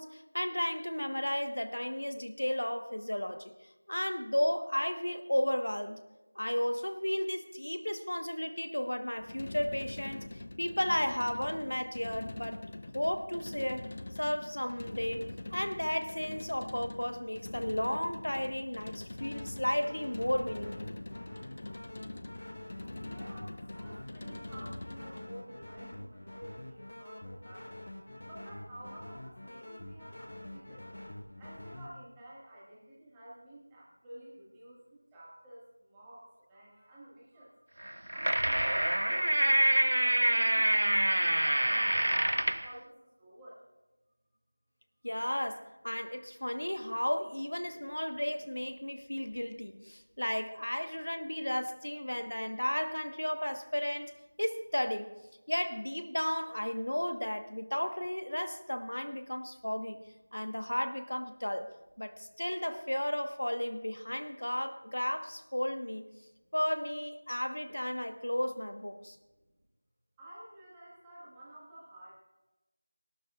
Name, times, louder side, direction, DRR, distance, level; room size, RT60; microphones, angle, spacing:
voice 1, 0.0-3.5 3.9-6.0 6.3-12.6 12.9-13.9 14.1-15.2 15.5-20.9 45.0-55.1 55.5-60.0 60.3-61.7 62.0-66.1 66.5-69.2, left 1 dB, 80° left, 7 dB, 1.4 m, -33 dB
sound 1, 9.2-25.4, left 2 dB, 35° left, 0.6 m, -44 dB
sound 2, 19.2-31.9, left 1 dB, 55° left, 2.2 m, -46 dB
voice 2, 23.0-27.8 28.2-30.8 31.4-37.7 38.1-43.6 69.1-69.2 70.2-72.1, right 1 dB, 5° right, -8 dB, 2.0 m, -51 dB
sound 3, 37.8-42.7, right 1 dB, 65° right, 0.4 m, -26 dB
22.0 x 12.0 x 2.5 m, 1.1 s
figure-of-eight pair, 175°, 0 cm